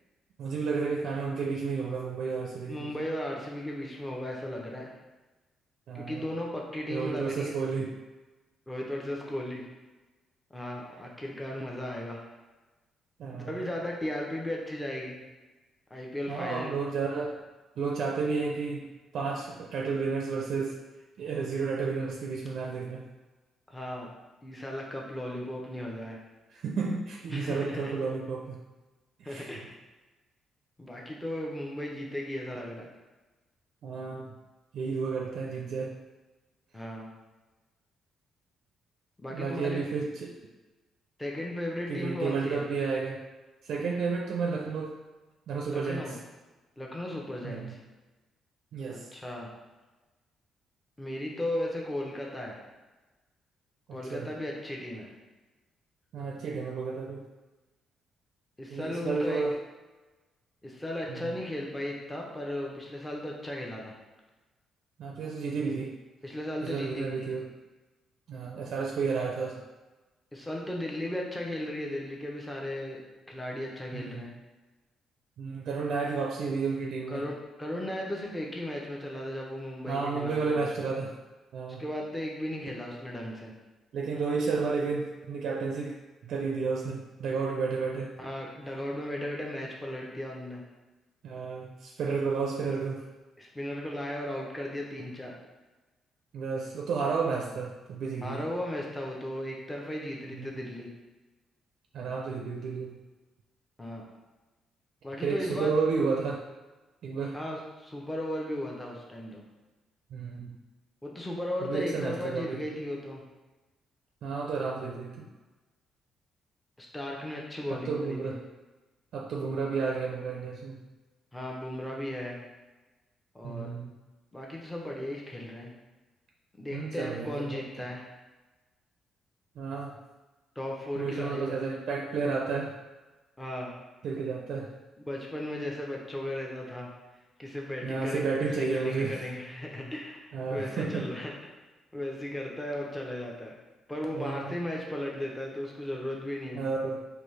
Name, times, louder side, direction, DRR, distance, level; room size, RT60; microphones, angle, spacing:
voice 1, 0.4-2.9 5.9-6.3 6.9-8.0 13.2-13.7 16.3-17.4 17.8-20.8 21.2-23.1 26.5-28.6 29.2-29.6 33.8-34.3 34.7-36.0 39.3-40.3 41.9-43.2 43.6-44.9 45.5-46.2 47.4-47.7 48.7-49.1 53.9-54.3 56.1-57.2 58.7-59.6 61.1-61.3 65.0-66.0 66.6-67.5 68.3-69.6 73.9-74.3 75.4-77.2 79.9-81.2 81.5-81.8 83.9-86.0 86.2-88.1 91.2-93.1 96.3-98.5 100.3-100.6 101.9-103.0 105.2-106.5 107.0-107.4 110.1-110.6 111.6-112.6 114.2-115.3 117.7-118.4 119.1-120.8 123.4-123.9 126.7-127.6 129.6-130.0 131.0-132.8 134.0-134.7 137.8-139.3 140.3-141.1 144.1-144.5 146.5-147.0, right 4 dB, 70° right, 0 dB, 0.4 m, -32 dB
voice 2, 2.7-4.9 5.9-7.6 8.7-9.6 10.5-12.2 13.3-15.2 15.9-16.7 23.7-24.1 24.4-26.2 27.3-27.9 29.2-29.7 30.8-32.9 36.7-37.1 39.2-39.8 41.2-42.6 45.6-46.1 46.8-47.8 48.9-49.5 51.0-52.6 53.9-55.1 58.6-59.4 60.6-63.9 66.2-67.3 70.3-73.0 73.3-74.3 77.1-80.7 81.8-83.5 88.2-90.6 93.4-95.3 98.2-100.9 103.8-104.0 105.0-105.7 107.3-109.4 111.0-113.2 116.8-118.3 121.3-122.4 123.3-123.7 124.3-125.7 126.5-128.0 130.6-131.8 133.4-133.7 135.1-136.9 137.4-141.5 141.9-143.5 143.9-146.6, left 1 dB, 10° left, -2 dB, 0.7 m, -36 dB
4.0 x 2.7 x 3.2 m, 1.2 s
cardioid pair, 90°, 0 cm